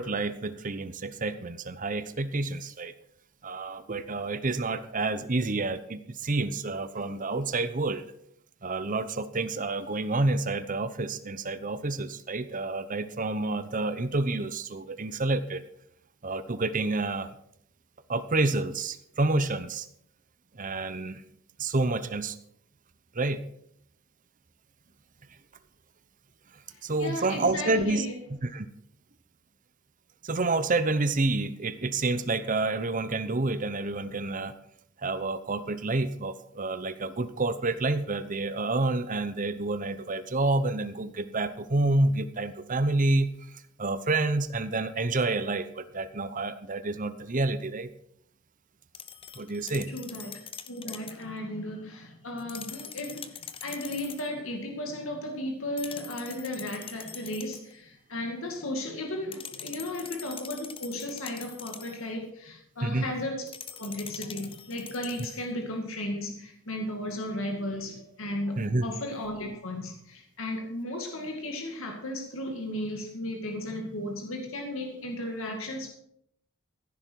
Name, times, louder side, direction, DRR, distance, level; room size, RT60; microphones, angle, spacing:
voice 1, 0.0-2.9 3.4-8.0 8.6-15.6 16.2-17.3 18.1-19.9 20.6-21.2 21.6-22.4 23.2-23.4 26.8-28.1 28.5-28.7 30.2-34.5 35.0-43.3 43.8-47.9 49.4-49.9 62.8-63.1 68.6-68.9, right 2 dB, 40° right, 12 dB, 0.8 m, -28 dB
voice 2, 26.7-28.2 49.7-50.4 50.7-75.9, left 1 dB, 70° left, 2 dB, 2.3 m, -35 dB
sound 1, 48.9-51.2 52.4-54.3 55.8-57.7 59.3-62.0 63.5-65.4, left 8 dB, 25° left, 0.8 m, -44 dB
15.0 x 10.5 x 4.7 m, 0.69 s
head